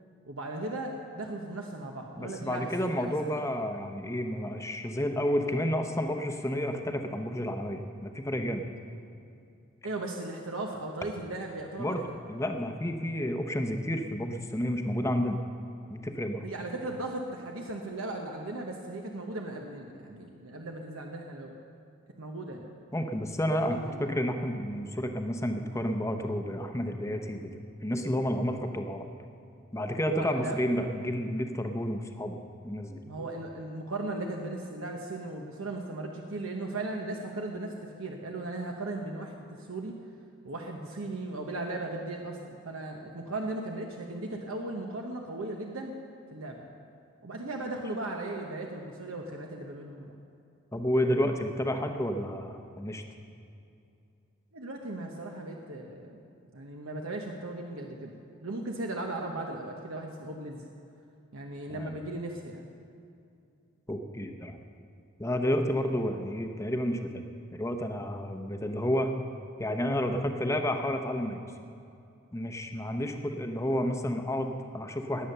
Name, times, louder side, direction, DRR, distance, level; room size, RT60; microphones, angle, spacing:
voice 1, 0.2-3.4 9.8-12.1 16.4-21.6 22.2-22.7 23.6-24.0 30.0-30.6 33.0-40.0 40.4-45.9 46.3-46.7 47.2-50.1 54.5-58.1 58.4-60.6 61.3-62.7, right 2 dB, 75° right, 1 dB, 1.1 m, -37 dB
voice 2, 2.2-8.6 11.8-15.4 15.9-16.5 22.9-27.5 27.8-29.1 29.7-32.4 32.6-33.3 50.7-53.0 61.7-62.0 63.9-64.6 65.2-67.2 67.5-69.1 69.6-71.4 72.3-75.3, equal, 15° left, 5 dB, 0.8 m, -31 dB
20.0 x 8.5 x 6.7 m, 2.6 s
head